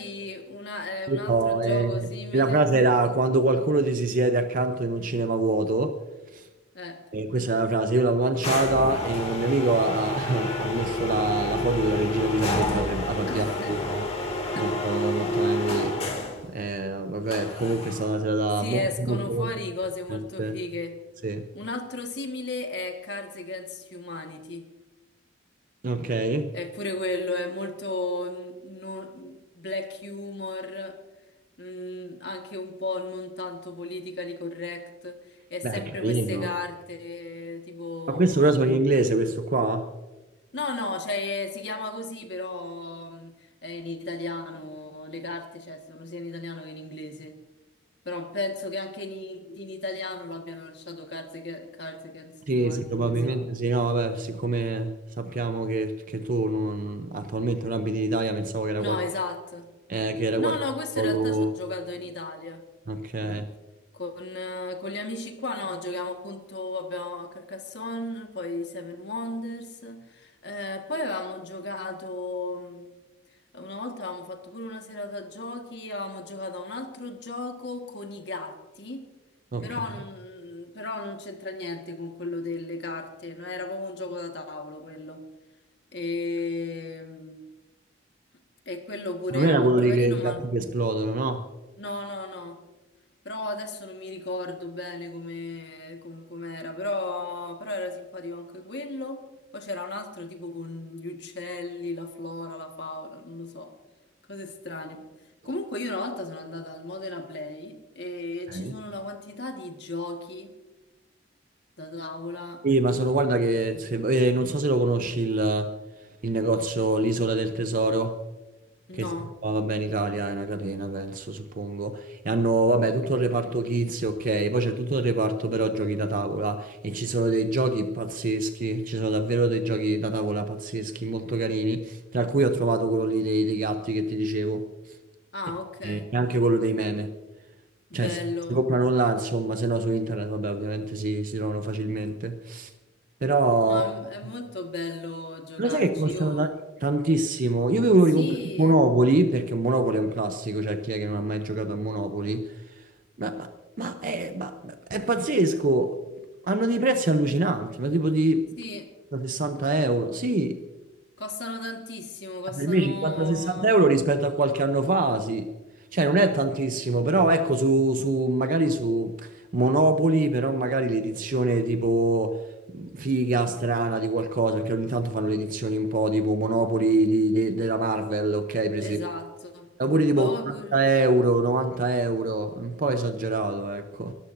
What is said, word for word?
un altro No, gioco eh, la simile. frase era quando qualcuno ti si siede accanto in un cinema vuoto. Eh, E questa è la frase, io l'ho lanciata e un mio amico ha, ha messo la, la foto della regina Elisabetta per- a patriarca. Molto, molto memory. Eh, vabbè, comunque è stata una serata sì, molto, escono molto fuori cose molto divertente. fighe. Sì, Un altro simile è Cards Against Humanity. ok. Eppure quello è molto mm, non- black humor, mm, anche un po' non tanto politically correct. E Beh, è sempre queste carino. carte, eh, Ma questo però tipo... sono in inglese, questo qua? No, no, cioè si chiama così, però mm, è in italiano, le carte, cioè, sono sia in italiano che in inglese. Però penso che anche in, in italiano l'abbiano lasciato Cards Aga- Cards Against Sì, sì, Humanity probabilmente così. sì, no, vabbè, siccome sappiamo che, che tu non- attualmente non abiti in Italia, pensavo che era, No, qual- esatto. eh, che era No, no, questo in realtà ci ho qualcosa... giocato in Italia. Ok. Con, eh, con gli amici qua no, giochiamo appunto, abbiamo Carcassonne, poi Seven Wonders, eh, poi avevamo giocato, una volta avevamo fatto pure una serata a giochi, avevamo giocato a un altro gioco con i gatti, Ok, però non, però non c'entra niente con quello delle carte, no, era proprio un gioco da tavolo quello. E, e quello non pure era quello molto lì che carino, i gatti che ma... esplodono, no? No, no, no, però adesso non mi ricordo bene come com- com'era, però, però era simpatico anche quello. Poi c'era un altro tipo con gli uccelli, la flora, la fauna, non lo so, cose strane. Comunque io una volta sono andata al Modena Play e ci Ok. sono una quantità di giochi da tavola. Sì, ma sono, guarda che, se- eh, non so se lo conosci il, il negozio L'Isola del Tesoro, che si No, trova, vabbè, in Italia, è una catena, penso, suppongo. E hanno, vabbè, tutto il reparto kids, ok, poi c'è tutto il reparto però giochi da tavola e ci sono dei giochi pazzeschi, ci sono davvero dei giochi da tavola pazzeschi, molto carini, tra cui ho trovato quello lì dei, dei gatti che ti dicevo e, ah, ok, e anche quello dei meme. Cioè, si, si bello. comprano là, insomma, se no su internet, vabbè, ovviamente si, si trovano facilmente. No, Però, è, è molto bello lo sai che giocarci. costano Io ta- tantissimo? Io avevo ricomprato il sì. Monopoli, perché un Monopoli è un classico, cioè chi è che non ha mai giocato a Monopoli? Ma, ma- ma è, ma è pazzesco! Hanno dei prezzi allucinanti, ma tipo di Sì, sessanta euro, sì. costano tantissimo, Per me cinquanta sessanta euro costano... rispetto a qualche anno fa, sì. Cioè non è tantissimo, però ecco su, su- magari su Monopoli, però magari l'edizione tipo figa, strana di qualcosa, che ogni tanto fanno le edizioni un po' tipo Monopoli di- di- della Marvel, ok, per esempio. Esatto. Oppure tipo Ma poi ottanta pure... euro, novanta euro, un po' esagerato, ecco.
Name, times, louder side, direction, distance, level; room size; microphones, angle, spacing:
voice 1, 0.0-2.7 6.7-7.0 13.3-14.0 14.5-14.7 18.6-21.0 21.5-24.7 26.5-31.0 31.6-38.7 40.5-43.3 43.6-47.3 48.0-53.5 58.8-59.7 60.4-62.6 63.2-63.5 63.9-72.9 73.5-79.0 79.6-85.2 85.9-87.4 88.6-90.4 91.8-92.6 93.2-99.2 99.5-103.7 104.3-105.0 105.4-110.5 111.8-112.6 118.9-119.3 135.3-136.1 137.9-138.6 143.7-146.5 148.1-148.8 158.6-158.9 161.2-163.7 178.8-179.7 180.2-180.7, left 2 dB, 65° left, 1.6 m, -35 dB
voice 2, 1.1-2.1 2.3-6.0 6.3-6.4 7.1-14.0 14.6-15.9 16.4-19.5 20.1-20.6 21.2-21.5 25.8-26.5 35.6-36.5 38.1-39.9 52.5-59.0 59.9-60.6 61.0-61.5 62.9-63.5 79.5-79.7 89.3-91.4 108.5-108.7 112.6-115.7 116.2-118.2 118.9-119.1 119.4-134.7 135.8-137.1 137.9-138.1 138.5-142.7 143.2-143.9 145.6-146.5 146.8-148.3 148.6-152.5 153.2-153.5 153.8-156.0 156.4-158.5 159.1-160.6 162.6-165.5 165.9-172.4 172.7-179.0 179.8-180.3 180.7-184.1, right 2 dB, 45° right, 0.6 m, -24 dB
sound 1, 8.4-16.4 17.3-18.2, left 1 dB, 35° left, 2.1 m, -29 dB
29.5 x 13.5 x 2.6 m
head